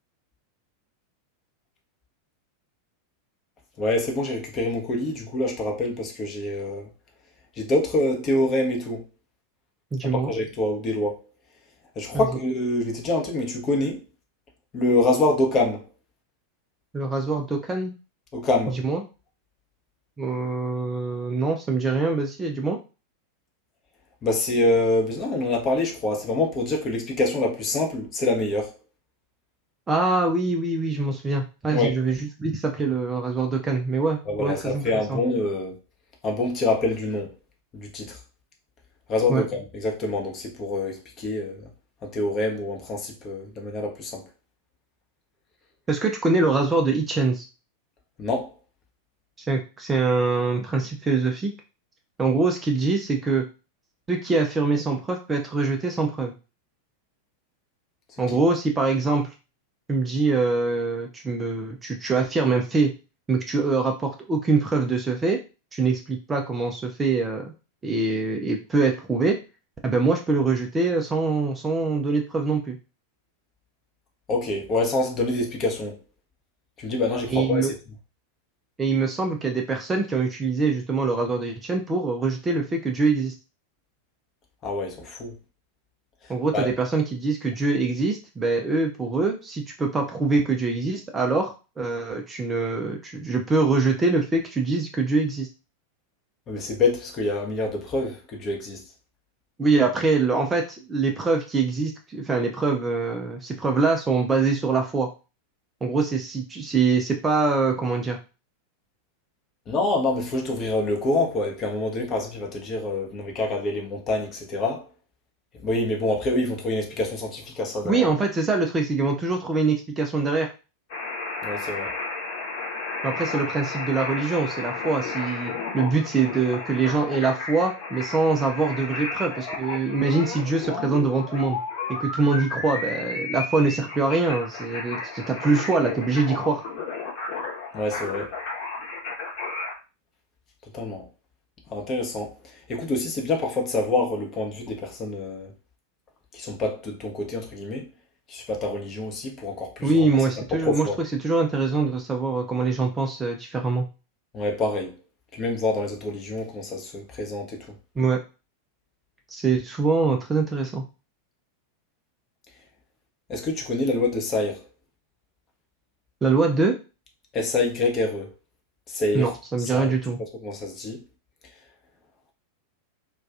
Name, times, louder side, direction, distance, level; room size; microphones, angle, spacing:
voice 1, 3.8-6.9 7.6-9.0 10.1-11.2 12.0-14.0 14.7-15.8 18.3-18.8 24.2-28.7 31.7-31.9 34.3-35.8 36.2-37.3 37.7-38.2 39.1-41.7 42.0-44.2 48.2-48.5 74.3-76.0 76.8-77.8 84.6-85.3 86.5-86.7 96.5-98.8 109.7-114.9 115.6-118.0 121.4-121.9 137.7-138.3 140.7-141.1 141.7-142.3 142.7-145.5 146.3-147.8 148.3-150.1 150.6-151.0 154.3-154.9 155.3-157.6 163.3-164.6 167.3-168.3 168.9-169.3 169.6-169.9 170.4-171.0, left 2 dB, 30° left, 0.6 m, -26 dB
voice 2, 9.9-10.3 12.1-12.3 16.9-17.9 18.7-19.0 20.2-22.8 29.9-34.8 35.1-35.2 39.3-39.4 45.9-47.5 49.5-51.5 52.2-53.4 54.1-56.3 58.2-59.3 59.9-62.9 63.3-65.4 65.7-67.5 67.8-69.4 69.8-72.8 77.3-77.7 78.8-83.3 86.3-95.5 99.6-105.1 105.8-108.2 117.8-120.5 123.0-131.6 131.9-136.6 149.8-150.9 151.2-153.9 158.0-158.2 159.3-160.8 166.2-166.8 169.1-170.2, right 3 dB, 15° right, 0.4 m, -24 dB
sound 1, 120.9-139.7, left 3 dB, 50° left, 0.9 m, -33 dB
2.3 x 2.2 x 2.4 m
figure-of-eight pair, 90°, 0 cm